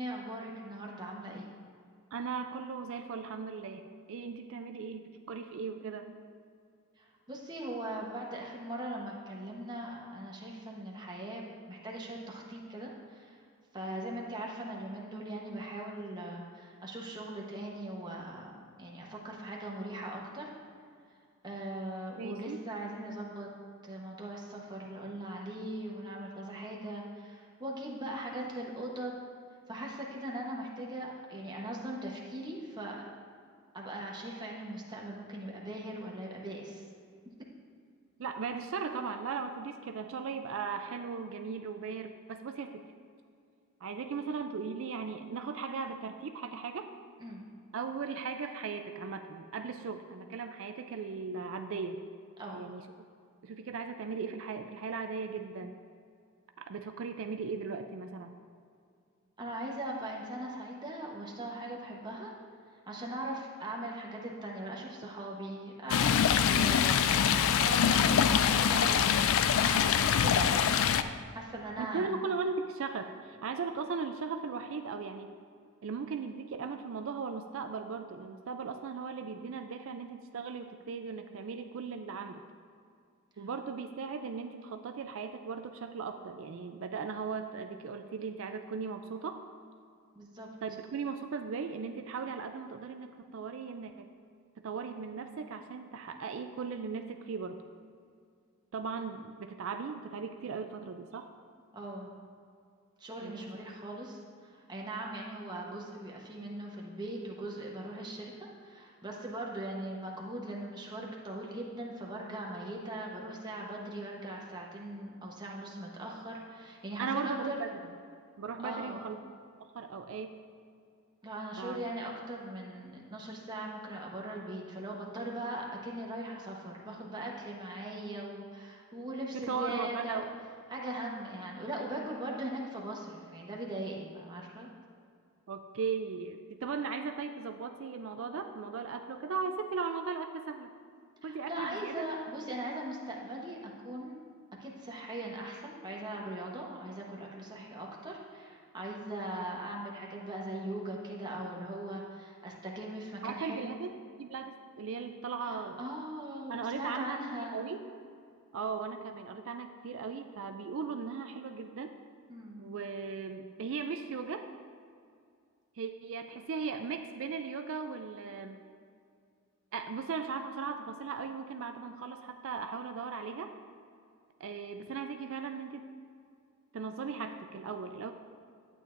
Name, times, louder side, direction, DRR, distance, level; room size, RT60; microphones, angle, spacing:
voice 1, 0.0-1.5 7.0-13.4 13.7-20.5 21.4-23.5 23.8-29.1 29.7-33.0 33.7-36.8 47.2-47.4 52.4-52.7 59.4-62.3 62.9-67.0 67.5-70.8 71.3-72.2 90.1-90.5 101.7-102.1 103.0-117.6 118.6-119.1 121.2-130.2 130.7-134.7 141.2-144.2 144.6-153.8 155.4-157.6 162.3-162.6, right 1 dB, 20° right, -2 dB, 1.0 m, -40 dB
voice 2, 2.1-6.3 22.2-22.6 38.2-42.8 43.8-46.9 47.7-52.0 52.5-52.8 53.4-55.8 56.6-58.4 71.8-75.3 75.8-82.4 83.4-89.4 90.6-94.1 94.6-97.6 98.7-101.3 103.2-103.4 117.0-117.7 118.4-119.2 119.7-120.4 121.6-121.8 129.3-130.3 135.5-140.7 141.2-142.0 153.2-153.9 154.2-155.8 156.5-157.2 157.5-157.8 158.5-161.9 162.6-164.5 165.8-168.6 169.7-173.5 174.4-175.9 176.7-178.1, right 5 dB, 65° right, 6 dB, 0.4 m, -38 dB
Stream, 65.9-71.0, left 8 dB, 65° left, 0.3 m, -25 dB
11.5 x 8.6 x 2.5 m, 2.3 s
head